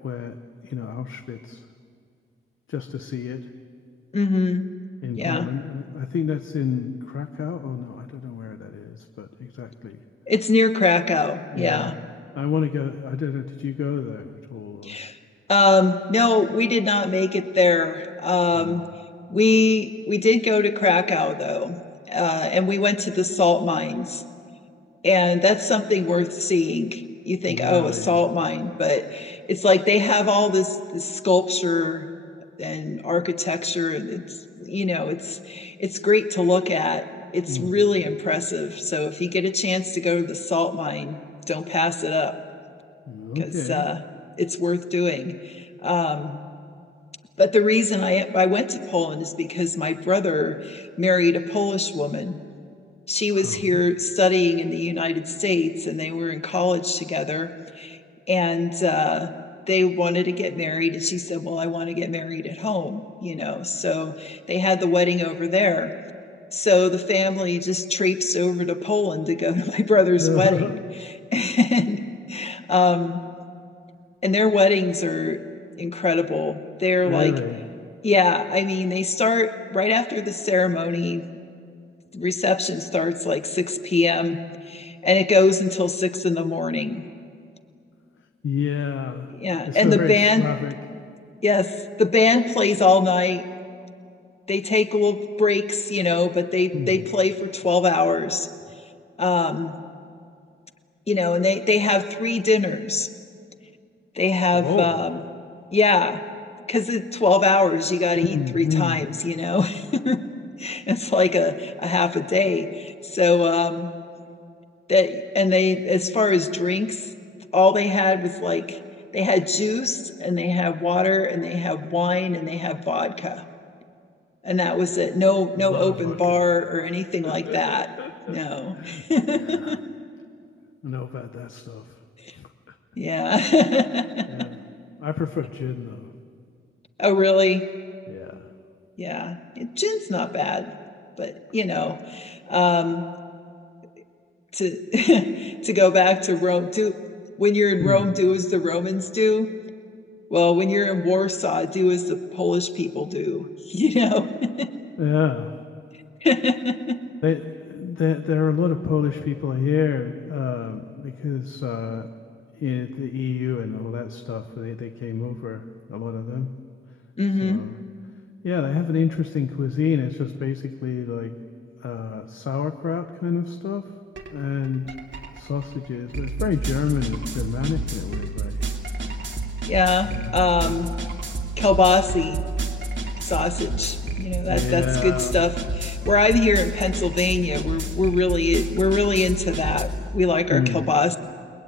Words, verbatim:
where, you know, Auschwitz, just to see it Mm-hmm. in Yeah. Poland. I think that's in Krakow. Oh no, I don't know where that is, but exactly. It's near Krakow. Yeah. Yeah. I want to go. I don't know. Did you go there at all? Um, no, we did not make it there. Um, Mm. we we did go to Krakow though, uh, and we went to the salt mines, and that's something worth seeing. You think, oh, a Really? salt mine, but it's like they have all this, this sculpture and architecture, and it's you know it's it's great to look at. It's Mm. really impressive. So if you get a chance to go to the salt mine, don't pass it up because Okay. uh, it's worth doing. Um, but the reason I I went to Poland is because my brother married a Polish woman. She was Uh-huh. here studying in the United States, and they were in college together. And uh, they wanted to get married, and she said, "Well, I want to get married at home," you know. So they had the wedding over there. So the family just traipsed over to Poland to go to my brother's wedding, and um, and their weddings are incredible. They're like, Really? yeah, I mean, they start right after the ceremony. The reception starts like six p m and it goes until six in the morning. Yeah. Yeah, It's and the very band, Slavic. yes, the band plays all night. They take little breaks, you know, but they they Mm. play for twelve hours. Um, you know, and they they have three dinners. They have, um, Oh. yeah, because it's twelve hours, you got to eat three Mm-hmm. times, you know. It's like a, a half a day. So, um, that, and they, as far as drinks, all they had was like, they had juice and they had water and they had wine and they had vodka. And that was it. No, no Love open vodka. bar or anything like that. No. I know about that stuff. Yeah. Yeah. I prefer gin though. Oh, really? Yeah. Yeah. Gin's not bad, but you know, um, to to go back to Rome, do when you're in Rome, Mm. do as the Romans do. Well, when you're in Warsaw, do as the Polish people do. You know. Yeah. They, there, there are a lot of Polish people here uh, because uh, in the E U and all that stuff, they, they came over, a lot of them. So, Mm-hmm. yeah, they have an interesting cuisine. It's just basically like uh, sauerkraut kind of stuff and sausages. It's very German and Germanic in a weird way. Yeah. Um, kielbasi sausage. You know that that's good Yeah. stuff. Where I'm here in Pennsylvania, we're we're really we're really into that. We like our Mm. kielbasa.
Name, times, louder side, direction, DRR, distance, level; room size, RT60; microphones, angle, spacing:
voice 1, 0.0-0.4 0.6-1.7 2.7-3.5 5.0-10.0 11.5-11.9 12.3-15.0 18.5-18.9 27.5-28.2 37.5-37.8 43.1-43.9 53.3-53.8 70.2-70.8 77.0-77.6 88.4-89.3 89.6-90.7 96.7-97.1 104.5-105.1 108.2-109.1 125.6-126.4 127.2-128.4 128.7-129.7 130.8-131.9 132.3-132.7 134.3-134.6 135.0-136.1 138.1-138.5 147.8-148.0 155.0-155.5 157.2-162.1 162.5-166.5 167.3-167.8 168.4-171.3 171.8-173.8 174.3-174.9 175.3-178.6 180.1-180.3 180.6-180.8 184.5-185.4 190.5-190.9, left 7 dB, 80° left, 8 dB, 0.9 m, -27 dB
voice 2, 4.1-4.7 5.2-5.5 10.3-12.0 14.8-15.2 15.5-18.8 19.3-21.8 22.1-24.2 25.0-32.1 32.6-34.2 34.6-37.0 37.3-41.2 41.5-42.3 43.4-44.0 44.4-46.4 47.4-52.4 53.1-58.0 58.3-59.3 59.7-65.9 66.5-70.8 71.3-72.0 72.3-73.2 74.2-75.4 75.8-77.3 78.0-81.2 82.1-87.0 89.4-90.4 91.4-93.4 94.5-98.5 99.2-99.8 101.1-103.1 104.1-105.2 105.7-106.2 106.7-110.2 110.6-113.9 114.9-117.1 117.5-118.8 119.1-123.4 124.4-127.9 128.3-129.8 133.0-134.5 137.0-137.6 139.0-140.7 141.2-143.0 144.5-147.0 147.4-149.5 150.3-154.7 156.2-157.0 167.2-167.6 179.7-180.9 181.6-182.4 183.3-191.2, left 3 dB, 30° left, 10 dB, 1.2 m, -22 dB
beeps edit, 174.2-174.3 174.6-189.8, right 2 dB, 70° right, 2.6 m, -29 dB
29.5 x 21.0 x 9.2 m, 2.4 s
wide cardioid pair, 135°, 20 cm